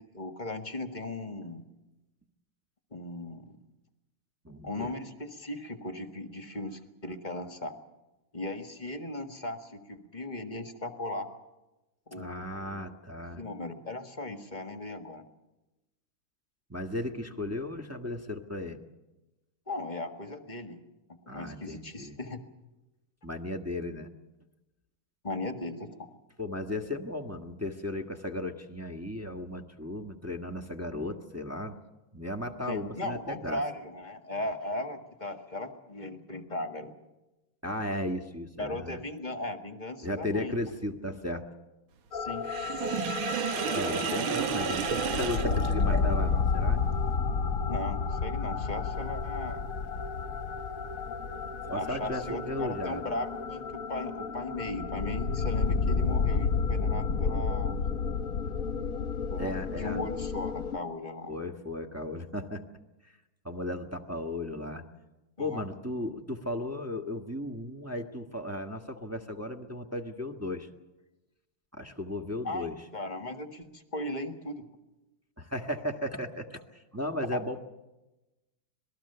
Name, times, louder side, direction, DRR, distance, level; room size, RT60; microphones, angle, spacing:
voice 1, 0.0-1.6 2.9-3.6 4.6-7.8 8.3-11.3 12.1-12.8 13.4-15.2 19.7-20.8 21.3-22.4 25.2-26.1 32.7-36.9 38.6-40.6 42.1-42.5 47.7-49.7 51.7-57.8 59.3-61.4 65.4-65.6 72.4-74.6 77.3-77.4, left 2 dB, 25° left, 6 dB, 1.6 m, -37 dB
voice 2, 4.4-4.9 12.1-13.4 16.7-18.8 21.3-22.2 23.2-24.1 26.4-31.8 32.1-33.6 37.6-39.0 40.0-41.4 43.7-46.8 51.7-53.0 59.4-60.0 61.3-62.6 63.4-64.8 65.4-70.7 71.7-72.8 75.4-77.6, left 1 dB, 10° right, 3 dB, 1.2 m, -35 dB
sound 1, 42.1-60.8, left 5 dB, 45° left, 1.4 m, -31 dB
Sink (filling or washing), 42.5-46.4, right 8 dB, 85° right, 2.0 m, -32 dB
26.0 x 19.5 x 6.8 m, 1.0 s
omnidirectional pair, 2.2 m